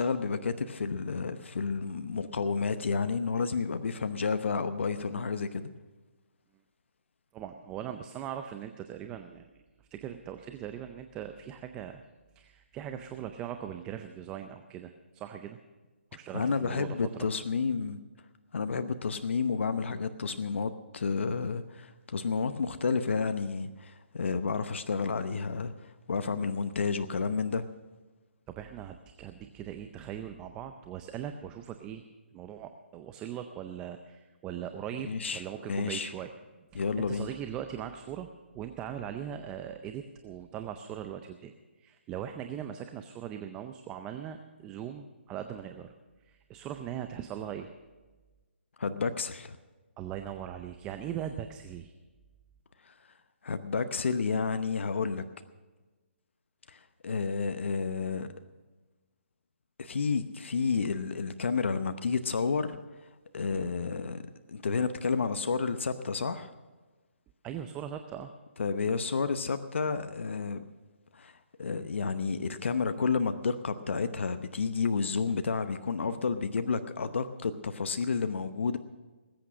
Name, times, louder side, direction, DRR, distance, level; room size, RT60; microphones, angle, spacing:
voice 1, 0.0-5.7 16.3-18.0 18.5-27.7 35.0-36.1 36.7-37.3 48.8-49.6 52.8-52.9 53.4-55.2 56.7-58.3 59.8-62.8 63.3-64.2 64.5-66.5 68.6-70.7 71.1-71.3 71.6-78.8, left 5 dB, 70° left, 10 dB, 0.9 m, -31 dB
voice 2, 7.3-9.5 9.9-12.0 12.4-15.6 16.1-17.3 28.5-32.0 32.3-36.3 36.7-38.3 38.5-41.5 41.8-45.9 46.3-47.7 50.0-51.9 63.5-63.6 67.4-68.3, right 9 dB, 10° right, 7 dB, 0.5 m, -40 dB
20.0 x 8.6 x 6.3 m, 1.3 s
hypercardioid pair, 160°, 7 cm